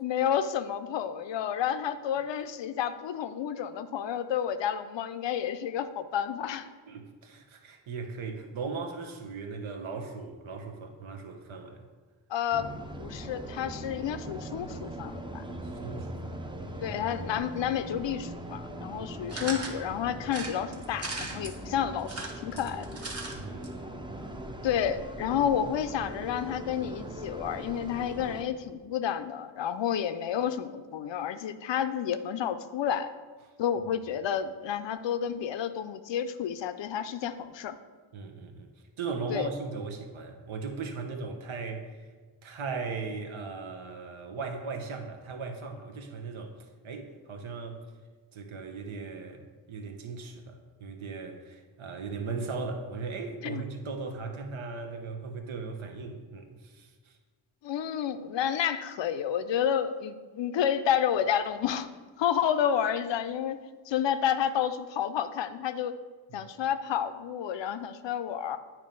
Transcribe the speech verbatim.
没有什么朋友，让他多认识一下不同物种的朋友，对我家龙猫应该也是一个好办法。嗯，也可以。龙猫是不是属于那个老鼠老鼠范老鼠的范围？呃，不是，它是应该属于松鼠范围吧？松鼠范围。对，它南南美洲栗鼠嘛，然后属于松鼠，然后它看着比老鼠大，然后也不像老鼠，挺可爱的。对，然后我会想着让它跟你一起玩，因为它一个人也挺孤单的，然后也没有什么朋友，而且它自己很少出来，所以我会觉得让它多跟别的动物接触一下，对它是件好事儿。嗯嗯嗯，这种龙猫的对，性格我喜欢，我就不喜欢那种太太呃外外向的，太外放的，我就喜欢那种哎，好像这个有点有点矜持的，有一点呃有点闷骚的，我觉得哎，我会去逗逗他，看他那个会不会对我有反应。嗯，嗯，那那可以，我觉得你你可以带着我家龙猫好好的玩一下，因为就在带它到处跑跑看，它就想出来跑步，然后想出来玩儿。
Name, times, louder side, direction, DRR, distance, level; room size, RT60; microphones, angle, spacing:
voice 1, 0.0-6.7 12.3-12.7 13.0-15.4 16.8-22.9 24.6-33.1 33.6-37.8 39.3-39.5 53.4-53.6 57.6-61.9 62.2-63.6 63.9-65.9 66.3-68.6, left 9 dB, 65° left, 11 dB, 0.5 m, -30 dB
voice 2, 6.9-11.8 15.6-17.0 23.3-24.6 38.1-38.7 39.0-42.1 42.4-47.8 48.3-57.2 66.3-66.4, right 4 dB, 80° right, 5 dB, 0.9 m, -38 dB
sound 1, 12.5-28.4, right 1 dB, 10° right, 0.5 m, -41 dB
sound 2, 19.3-19.8 20.3-21.5 22.0-23.3 23.6-23.7 23.9-24.0, right 2 dB, 30° right, 1.1 m, -37 dB
8.8 x 3.0 x 5.2 m, 1.4 s
wide cardioid pair, 95°, 48 cm